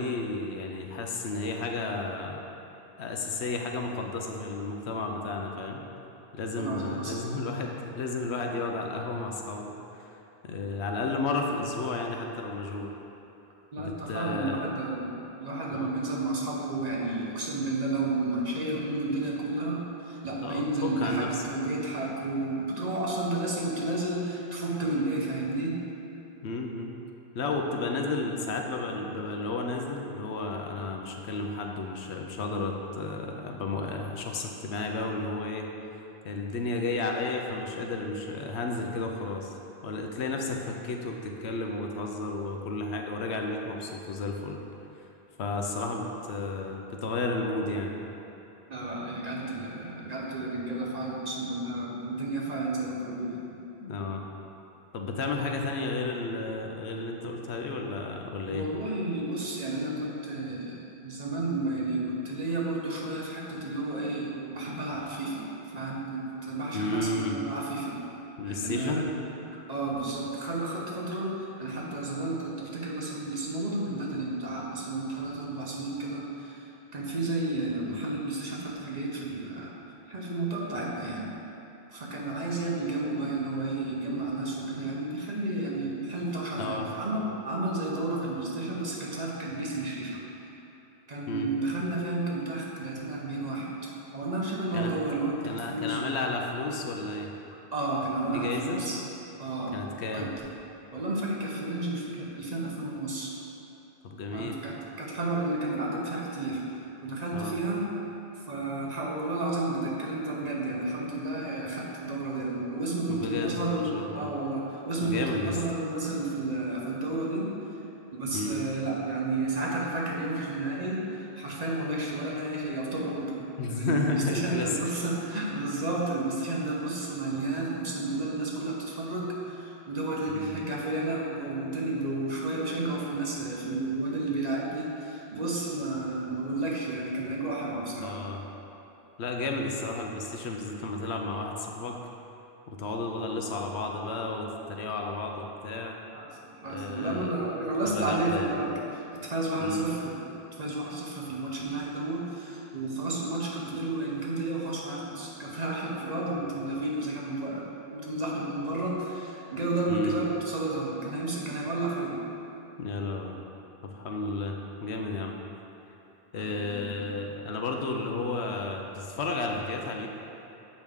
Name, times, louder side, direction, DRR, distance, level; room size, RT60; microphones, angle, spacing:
voice 1, 0.0-2.4 3.0-5.8 6.3-12.9 13.8-14.6 15.7-15.9 20.4-21.4 26.4-26.9 27.3-35.7 36.2-39.5 39.8-44.6 45.4-48.0 53.8-54.2 54.9-58.7 66.7-67.4 68.4-69.1 86.6-86.9 91.3-91.5 94.7-94.9 95.4-97.3 98.3-98.8 99.7-100.3 104.0-104.5 107.3-107.5 113.1-114.3 115.0-115.5 118.3-118.6 123.6-124.8 125.3-125.6 130.1-130.6 137.8-138.4 139.2-142.0 142.7-146.0 146.6-147.4 147.9-148.6 149.6-149.9 159.9-160.2 162.8-163.4 163.9-165.4 166.3-170.1, left 3 dB, 90° left, 2 dB, 0.9 m, -32 dB
voice 2, 6.6-7.2 13.7-25.8 48.7-53.6 58.5-65.4 65.7-68.0 68.4-69.1 69.5-79.8 80.1-81.3 81.9-90.2 91.1-96.1 97.7-99.0 99.4-99.8 100.1-100.3 100.9-103.3 104.3-107.9 108.5-117.6 118.1-123.4 123.7-138.2 146.1-150.2 150.5-162.2 166.3-167.1, right 2 dB, 40° right, -3 dB, 0.9 m, -32 dB
7.7 x 5.1 x 3.5 m, 3.0 s
omnidirectional pair, 1.1 m